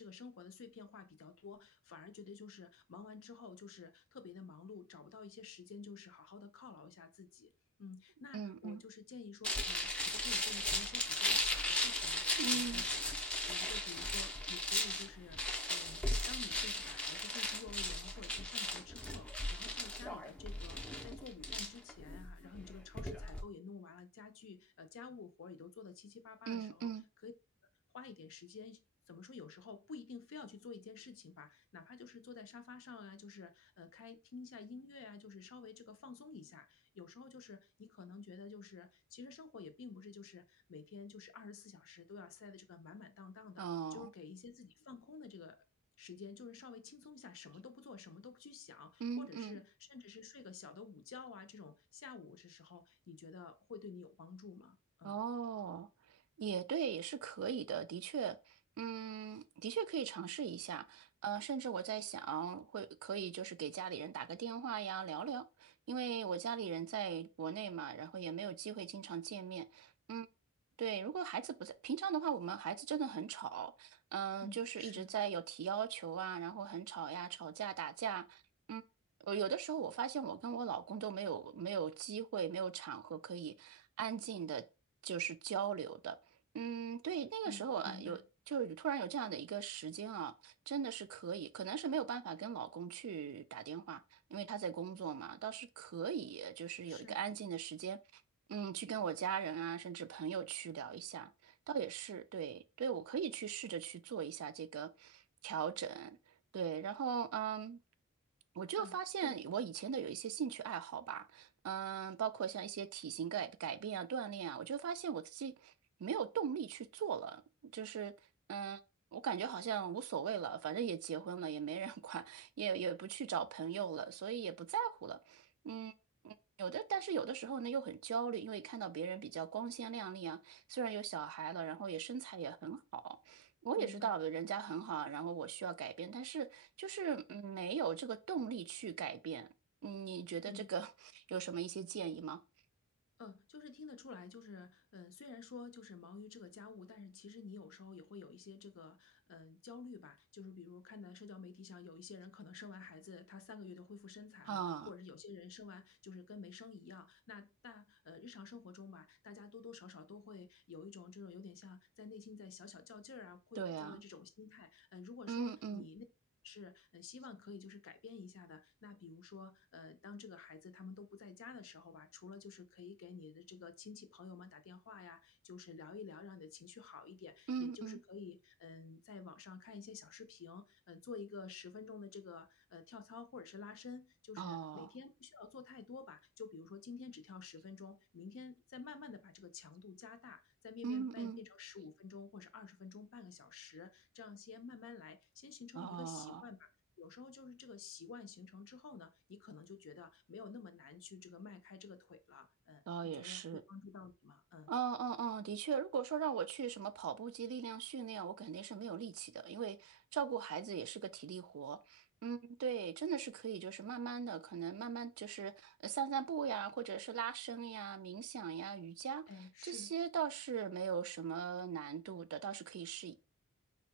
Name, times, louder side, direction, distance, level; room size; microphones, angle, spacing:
voice 1, 0.0-7.5 7.8-26.9 27.2-27.3 27.9-28.8 29.1-45.6 46.0-55.2 74.4-75.1 87.4-88.2 96.9-97.2 108.8-108.9 109.2-109.4 133.8-134.1 140.5-140.7 143.2-166.0 166.4-196.7 197.0-204.7 219.3-219.9, left 5 dB, 65° left, 0.5 m, -51 dB
voice 2, 8.3-8.8 12.4-12.8 26.5-27.0 43.6-44.1 49.0-49.6 55.0-55.9 56.4-70.3 70.8-78.4 78.7-78.8 79.2-84.6 85.0-86.2 86.5-88.2 88.5-98.2 98.5-106.2 106.5-107.8 108.6-115.7 116.0-118.1 118.5-118.8 119.1-125.9 126.2-139.5 139.8-140.9 141.1-142.4 154.5-154.9 163.6-164.0 165.3-165.9 177.5-178.0 184.4-184.9 190.8-191.4 195.8-196.4 202.9-203.6 204.7-219.2 219.6-223.1, right 8 dB, 80° right, 0.4 m, -39 dB
sound 1, 9.4-23.4, left 1 dB, 5° left, 0.4 m, -37 dB
4.1 x 2.2 x 2.9 m
head